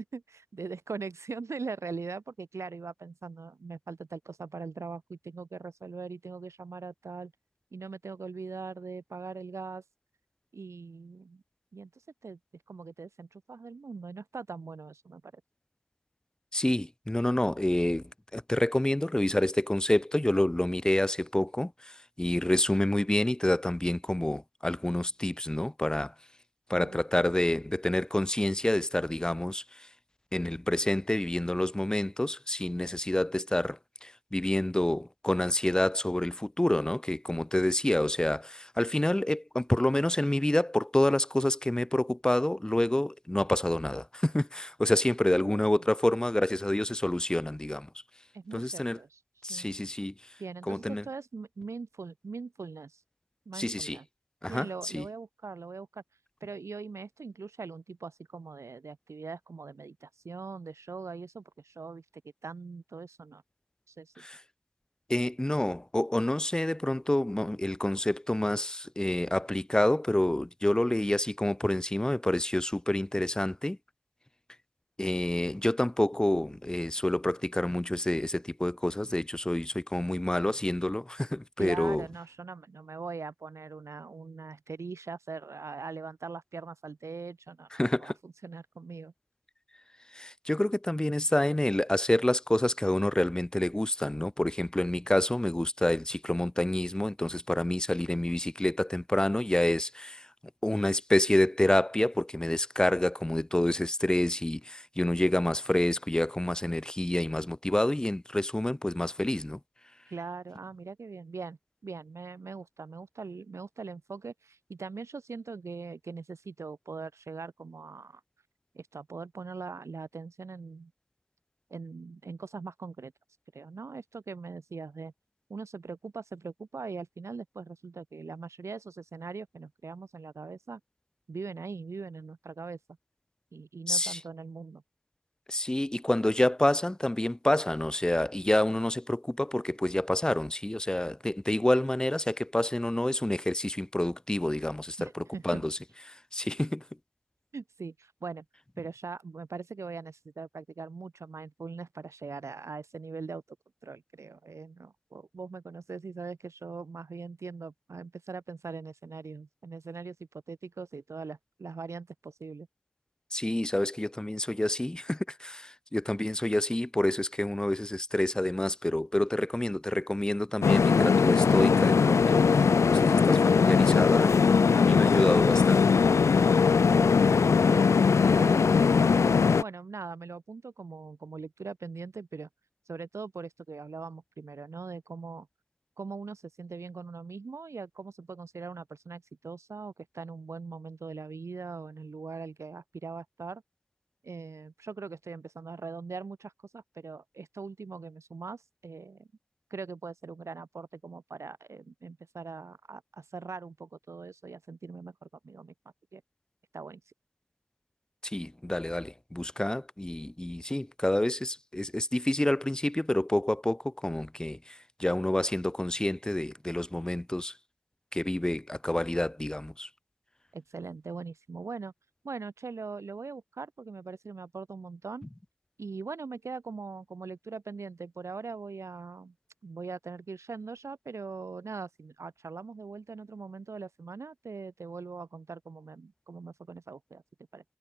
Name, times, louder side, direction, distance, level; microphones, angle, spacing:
voice 1, 0.1-7.3 7.7-9.8 10.5-11.4 11.7-11.9 12.2-12.4 12.7-15.4 26.7-27.3 45.3-45.6 48.3-49.2 49.5-49.7 50.4-53.0 53.5-54.1 54.5-56.0 56.4-62.0 62.4-63.4 63.9-64.2 81.6-89.1 110.1-118.2 118.7-120.9 121.7-123.1 123.5-125.1 125.5-130.8 131.3-132.8 133.5-134.8 145.0-145.6 147.5-148.4 148.8-153.4 153.8-162.7 176.9-182.5 182.9-185.5 186.0-193.6 194.2-199.3 199.7-205.7 206.1-206.2 206.7-207.0 220.5-221.9 222.2-225.3 225.8-229.3 229.6-237.2 237.5-237.6, right 4 dB, 75° right, 6.0 m, -41 dB
voice 2, 16.5-26.1 26.7-29.9 30.3-47.9 48.5-49.0 49.4-50.1 50.7-51.0 53.5-54.0 54.4-55.0 64.2-64.4 65.1-73.8 75.0-82.1 87.8-88.1 90.1-100.3 100.6-109.6 133.9-134.2 135.5-145.8 146.1-146.8 163.3-175.9 208.2-217.5 218.1-219.9, left 1 dB, 15° left, 2.9 m, -28 dB
sound 1, 170.6-179.6, left 5 dB, 85° left, 0.5 m, -21 dB
wide cardioid pair, 95°, 5 cm